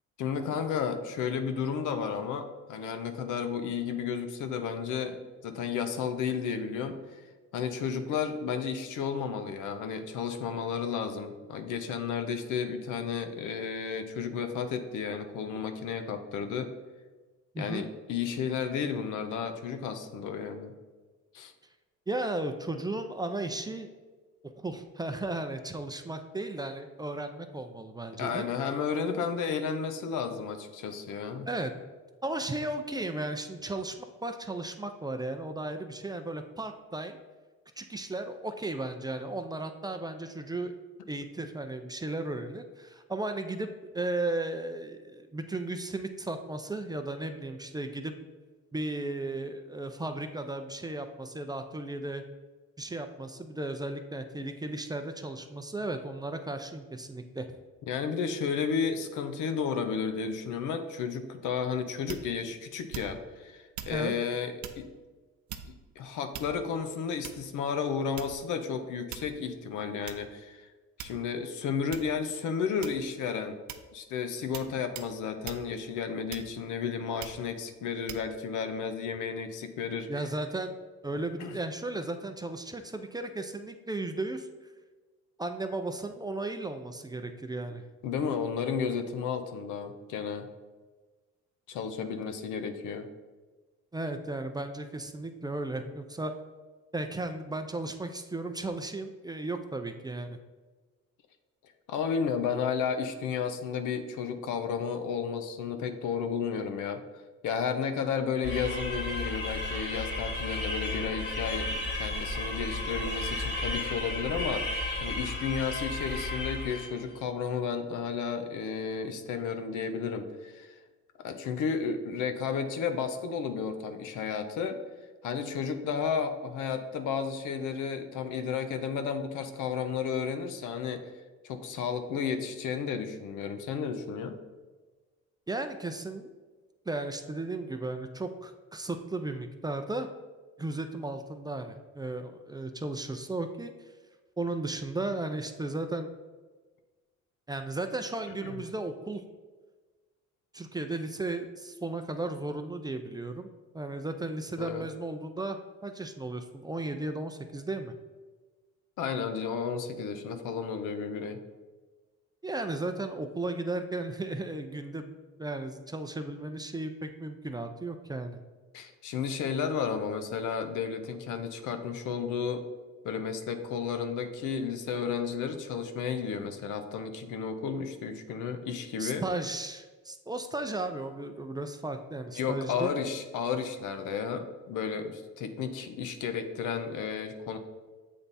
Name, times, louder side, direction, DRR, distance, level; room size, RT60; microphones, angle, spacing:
voice 1, 0.2-7.2 7.5-16.7 17.6-20.7 21.3-21.5 28.2-31.5 57.9-64.9 65.7-70.7 71.0-73.6 73.9-80.1 81.4-81.6 88.0-90.5 91.7-93.1 101.9-107.0 107.4-120.8 121.2-124.8 125.2-131.0 131.4-134.4 148.4-148.6 154.6-154.8 159.0-161.4 168.7-172.6 173.0-179.2 182.3-187.6, left 6 dB, 85° left, 8 dB, 0.6 m, -32 dB
voice 2, 17.5-17.9 22.1-23.9 24.4-28.5 31.5-31.7 32.2-34.0 34.2-37.2 37.8-40.7 41.1-43.7 43.9-48.1 48.7-52.2 52.8-57.5 63.9-64.1 80.1-80.8 81.0-84.5 85.4-87.8 93.9-96.3 96.9-100.4 135.5-136.3 136.9-140.1 140.6-143.7 144.4-146.2 147.5-149.2 150.5-153.5 153.7-155.6 155.8-157.9 162.4-168.4 179.0-183.0, right 2 dB, 15° right, 7 dB, 0.4 m, -35 dB
sound 1, 62.1-62.4 62.9-63.3 63.7-64.0 64.6-64.8 65.5-65.9 66.3-66.8 67.2-67.5 68.2-68.5 69.1-69.4 70.1-70.2 71.0-71.4 71.9-72.2 72.8-73.2 73.7-73.9 74.5-74.7 74.9-75.1 75.4-75.7 76.3-76.7 77.2-77.4 78.1-78.3, right 9 dB, 70° right, 0.5 m, -41 dB
sound 2, 108.4-117.0, left 2 dB, 35° left, 1.4 m, -33 dB
7.2 x 3.4 x 4.0 m, 1.3 s
cardioid pair, 90°, 30 cm